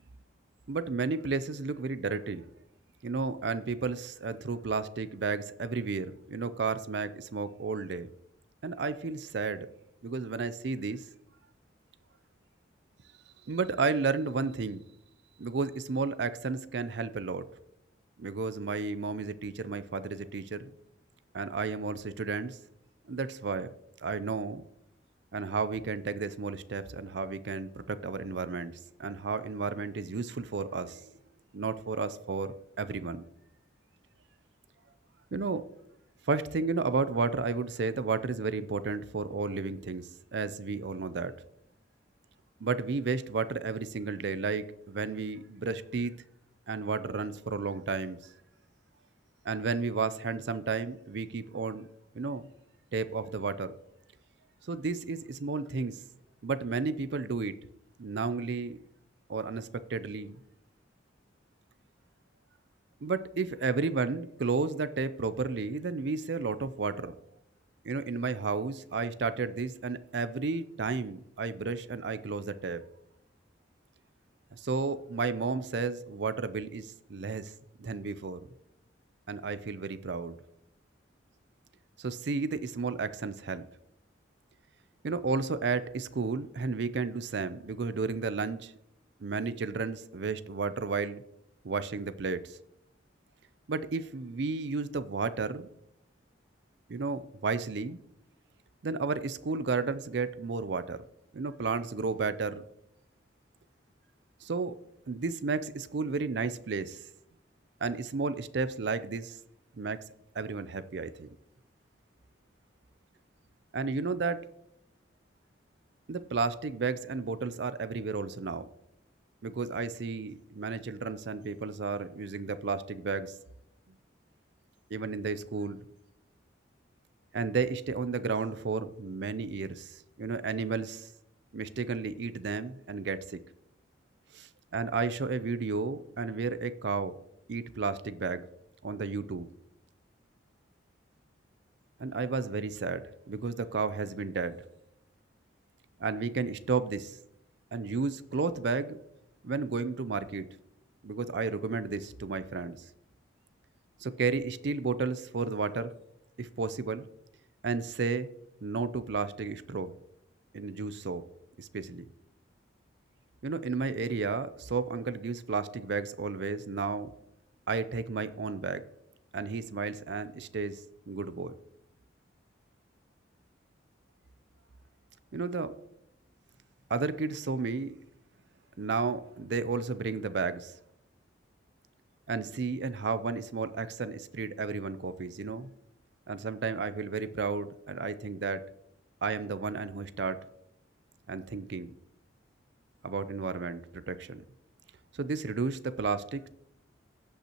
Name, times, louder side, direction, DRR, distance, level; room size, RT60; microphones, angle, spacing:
voice 1, 0.7-2.5 3.0-8.1 8.6-9.7 10.0-11.0 13.5-14.8 15.4-17.4 18.2-20.7 21.3-22.6 23.1-23.7 24.0-24.6 25.3-31.1 31.5-33.2 35.3-35.6 36.3-41.3 42.6-46.1 46.7-48.2 49.4-51.9 52.1-52.5 52.9-53.7 54.7-56.0 56.4-57.6 58.0-58.8 59.3-60.4 63.0-67.1 67.8-72.8 74.5-77.5 77.8-78.4 79.3-80.4 82.0-83.7 85.0-88.7 89.2-91.2 91.6-92.6 93.7-95.7 96.9-98.0 98.8-101.0 101.3-102.6 104.4-104.8 105.1-107.0 107.8-109.4 109.8-110.0 110.3-111.3 113.7-114.5 116.1-118.7 119.4-123.3 124.9-125.8 127.3-131.1 131.5-133.4 134.3-137.1 137.5-138.4 138.8-139.5 142.0-144.6 146.0-147.2 147.7-149.0 149.4-150.5 151.0-152.8 154.0-155.9 156.4-157.1 157.6-158.3 158.6-159.9 160.5-161.2 161.6-162.1 163.4-167.1 167.7-168.8 169.3-170.8 171.1-171.5 175.3-175.7 176.9-178.0 178.8-180.7 182.3-185.7 186.3-188.6 189.2-190.4 191.3-191.9 193.0-194.4 195.2-196.5, right 4 dB, 60° right, 14 dB, 0.5 m, -32 dB
16.5 x 5.6 x 2.9 m, 0.77 s
head